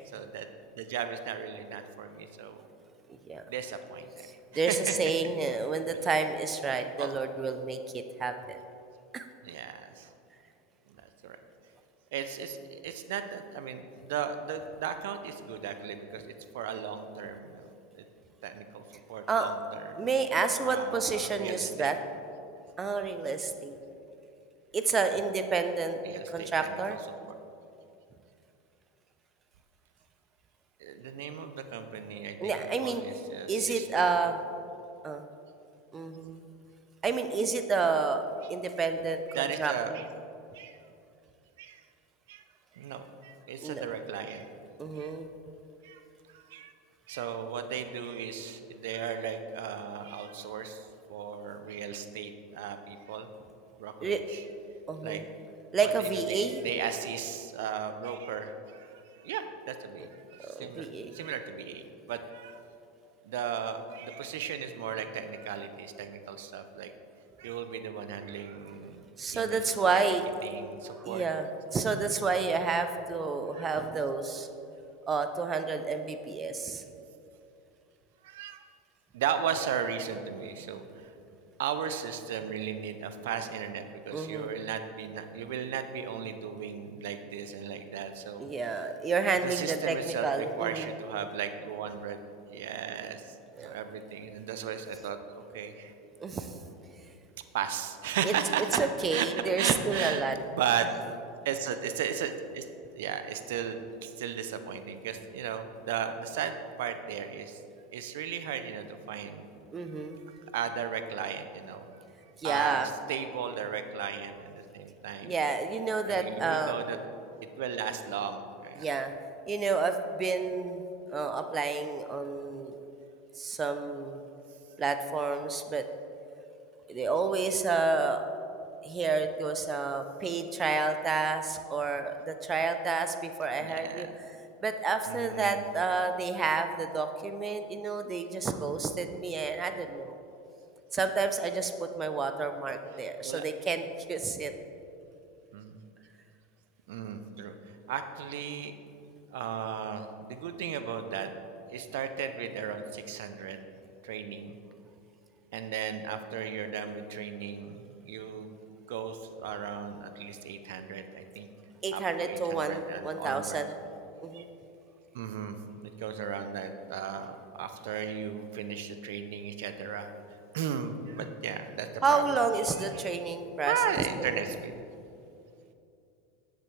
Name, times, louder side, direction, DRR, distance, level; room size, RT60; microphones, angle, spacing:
voice 1, 0.1-0.5 0.8-2.6 3.5-4.1 4.5-4.9 7.0-7.1 9.4-10.1 10.9-11.4 12.1-17.6 18.0-18.1 18.4-18.8 19.1-20.1 20.6-21.9 26.0-27.0 27.2-27.4 30.8-34.1 39.3-40.1 40.5-40.8 41.6-41.8 42.3-42.4 42.7-44.5 44.9-45.2 45.8-46.0 46.3-46.7 47.1-53.3 53.8-54.4 55.0-55.2 55.8-60.9 61.1-61.8 62.1-62.6 63.2-66.9 67.4-69.0 69.3-70.0 70.4-71.2 73.5-73.7 78.2-78.6 79.1-81.1 81.6-88.5 89.4-92.2 92.5-95.9 97.5-98.8 99.1-99.3 99.6-100.2 100.5-100.9 101.4-102.7 102.9-107.6 107.9-109.5 110.0-112.0 112.4-115.4 116.1-117.0 117.6-118.9 133.6-134.1 135.1-135.6 143.0-143.4 145.5-145.8 146.9-148.7 149.3-151.3 151.7-153.6 154.0-154.6 155.5-158.6 158.9-161.5 161.9-163.6 164.3-164.5 165.1-172.4 172.9-173.1 173.7-174.7, right 8 dB, 75° right, 10 dB, 0.5 m, -36 dB
voice 2, 3.1-3.5 4.6-8.6 9.1-9.3 19.3-19.5 20.0-22.0 22.8-23.8 24.7-26.0 26.3-27.0 32.4-33.0 33.5-34.4 35.0-35.3 35.9-36.4 37.0-38.2 38.5-40.0 43.6-43.8 44.8-45.3 54.0-54.2 54.9-55.3 55.7-56.6 60.4-61.1 69.2-70.2 71.0-74.5 75.1-76.8 84.1-84.5 88.4-90.9 93.6-93.8 96.2-96.5 98.2-98.3 98.7-100.4 109.7-110.2 112.4-112.9 115.2-116.8 118.8-119.1 119.5-120.8 121.1-122.7 123.4-124.2 124.8-125.9 126.9-128.2 128.8-134.1 134.6-140.2 140.9-144.5 161.8-163.8 164.2-164.5 172.0-174.4, right 4 dB, 25° right, 8 dB, 0.5 m, -30 dB
9.6 x 7.6 x 3.2 m, 2.7 s
hypercardioid pair, 100°, 0 cm